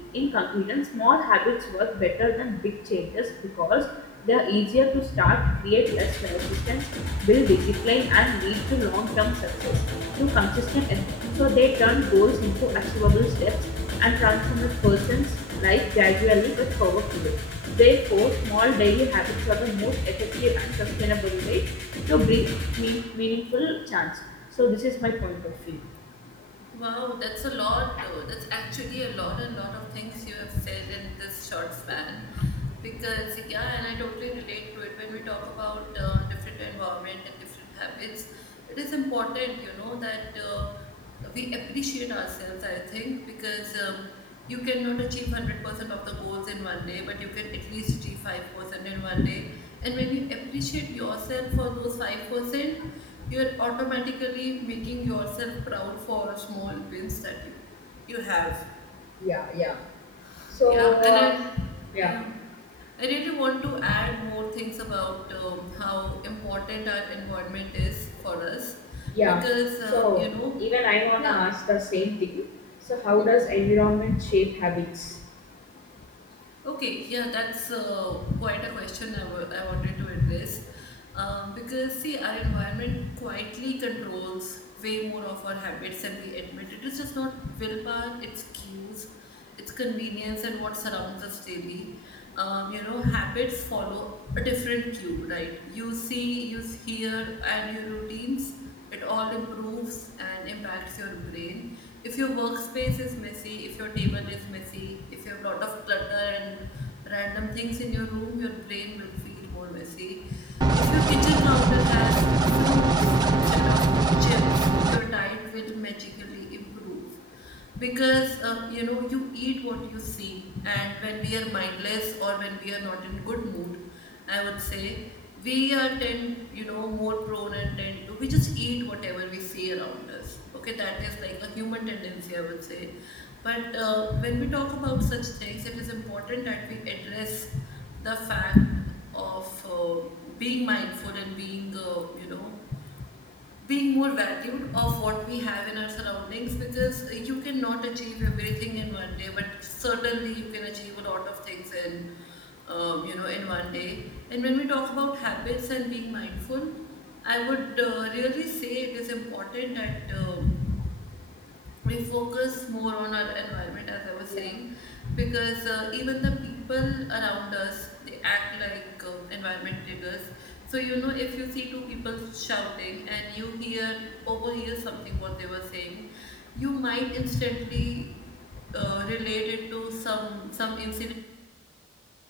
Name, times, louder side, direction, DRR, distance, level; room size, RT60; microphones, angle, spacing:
voice 1, 0.1-3.3 3.6-3.9 4.3-6.9 7.2-9.3 9.6-9.8 10.2-13.5 14.0-15.2 15.6-17.3 17.8-21.6 22.1-22.5 22.8-24.1 24.6-25.8 32.4-32.5 49.1-49.3 59.2-59.8 60.6-61.4 61.9-62.2 69.2-69.4 69.9-70.3 70.6-72.5 72.9-75.1 78.3-78.4 80.2-80.4 82.5-82.6 104.0-104.1 134.9-135.1 138.5-138.6 148.2-148.3 160.4-160.5 164.3-164.5 165.1-165.2 177.8-177.9, left 4 dB, 45° left, 5 dB, 0.4 m, -23 dB
sound 1, 5.9-23.0, left 1 dB, 80° left, 2.3 m, -31 dB
voice 2, 26.7-40.9 41.2-44.0 44.5-49.4 49.8-57.5 58.1-58.6 60.2-61.4 62.0-62.3 63.0-69.1 69.4-70.6 71.2-71.4 73.2-73.5 76.6-94.1 94.4-98.5 98.9-112.2 112.5-113.9 114.1-117.1 117.4-125.0 125.4-138.6 139.1-142.5 143.6-156.8 157.2-160.5 161.8-178.2 178.7-181.1, left 2 dB, 60° left, 3 dB, 1.4 m, -31 dB
sound 2, 110.6-115.0, right 2 dB, 20° right, 0.3 m, -21 dB
8.5 x 5.3 x 6.3 m, 1.3 s
head